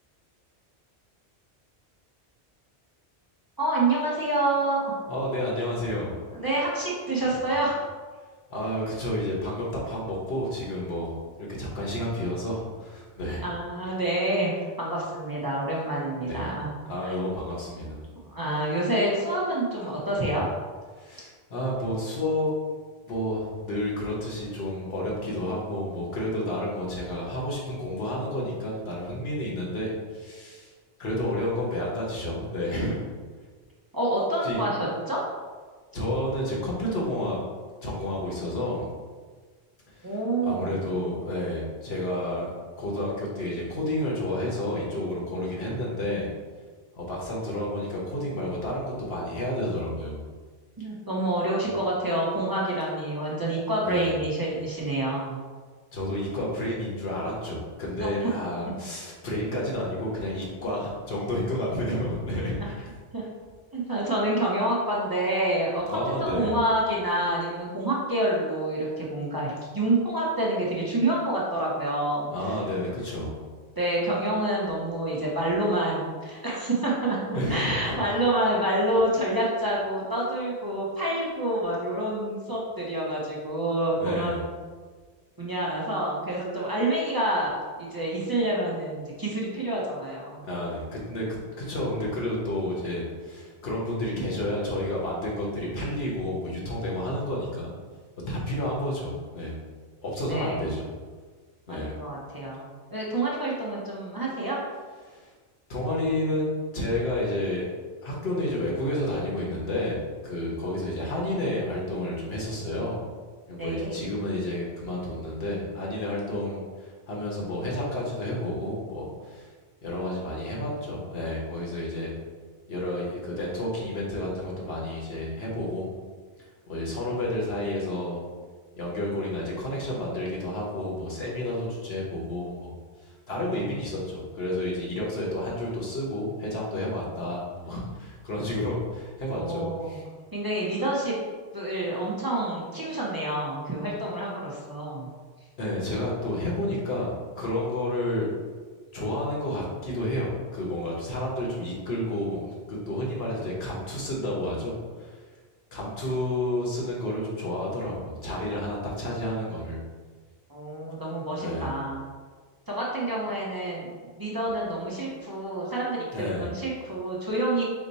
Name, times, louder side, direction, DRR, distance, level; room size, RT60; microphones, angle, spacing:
voice 1, 3.6-4.8 6.3-7.8 13.4-16.7 17.0-17.1 18.1-20.5 33.9-35.2 40.0-40.9 50.8-55.4 58.2-58.3 62.6-62.7 63.1-63.2 63.7-72.6 73.8-84.7 85.4-90.4 100.3-100.6 101.7-104.6 113.6-114.1 139.4-140.0 140.3-141.2 141.5-145.1 160.5-162.0 162.7-163.9 164.2-167.6, right 1 dB, 20° right, -6 dB, 0.7 m, -28 dB
voice 2, 5.1-6.2 8.5-13.4 16.2-16.5 16.9-18.1 21.0-22.5 23.0-30.7 31.0-33.0 34.4-34.6 35.9-37.4 37.8-38.9 39.9-40.1 40.4-42.5 42.8-46.3 46.9-50.2 50.8-50.9 51.6-51.8 53.8-54.2 55.9-62.9 65.9-66.6 72.3-73.3 77.3-78.2 84.0-84.4 90.4-97.7 98.2-99.6 100.0-100.9 101.7-101.9 105.0-105.3 105.7-106.5 106.7-107.7 108.0-113.0 113.5-119.5 119.8-122.2 122.7-125.9 126.4-128.2 128.8-132.7 133.0-140.0 145.6-148.3 148.9-152.4 152.7-155.2 155.7-159.8 161.4-161.8 166.1-166.5, left 1 dB, 65° left, -3 dB, 1.3 m, -30 dB
5.2 x 2.1 x 4.0 m, 1.5 s
omnidirectional pair, 1.2 m